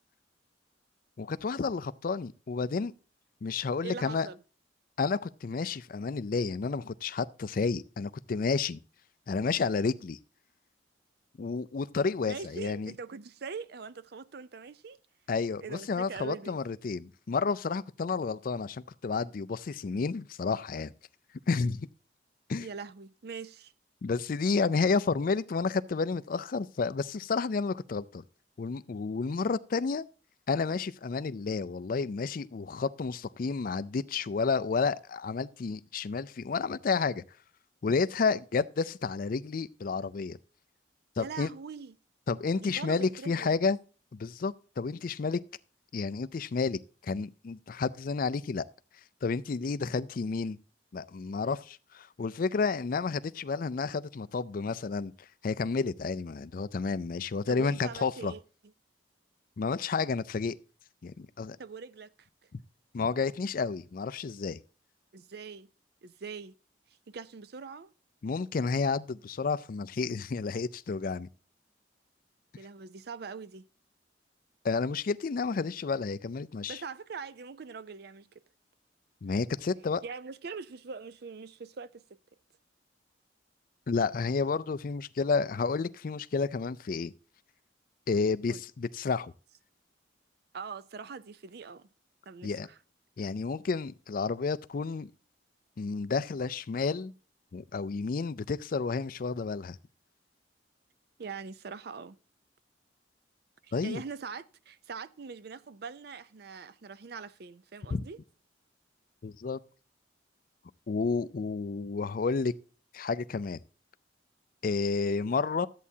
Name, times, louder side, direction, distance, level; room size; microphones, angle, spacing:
voice 1, 1.2-2.9 3.4-4.3 5.0-8.8 9.3-10.2 11.4-12.9 15.3-20.9 21.5-21.9 22.5-22.7 24.0-28.2 28.6-30.0 30.5-37.2 37.8-40.4 41.2-41.5 42.3-43.8 44.1-45.4 45.9-48.6 49.2-50.6 50.9-55.1 55.4-58.3 59.6-60.6 61.0-61.6 62.9-64.6 68.2-71.3 74.6-76.8 79.2-80.0 83.9-87.1 88.1-89.3 92.4-92.7 93.2-95.1 95.8-97.1 97.5-99.8 103.7-104.0 107.9-108.0 109.2-109.6 110.9-112.5 112.9-113.6 114.6-115.7, left 4 dB, 50° left, 0.4 m, -31 dB
voice 2, 3.8-4.4 12.2-15.0 15.6-16.6 22.6-23.7 41.2-41.9 42.5-43.5 57.5-58.4 61.6-62.3 65.1-65.7 66.0-66.5 67.1-67.9 72.6-73.7 76.7-78.3 80.0-82.0 88.5-88.6 90.5-91.9 92.3-92.8 101.2-102.2 103.6-108.2, right 5 dB, 55° right, 0.5 m, -42 dB
13.0 x 8.3 x 2.7 m
head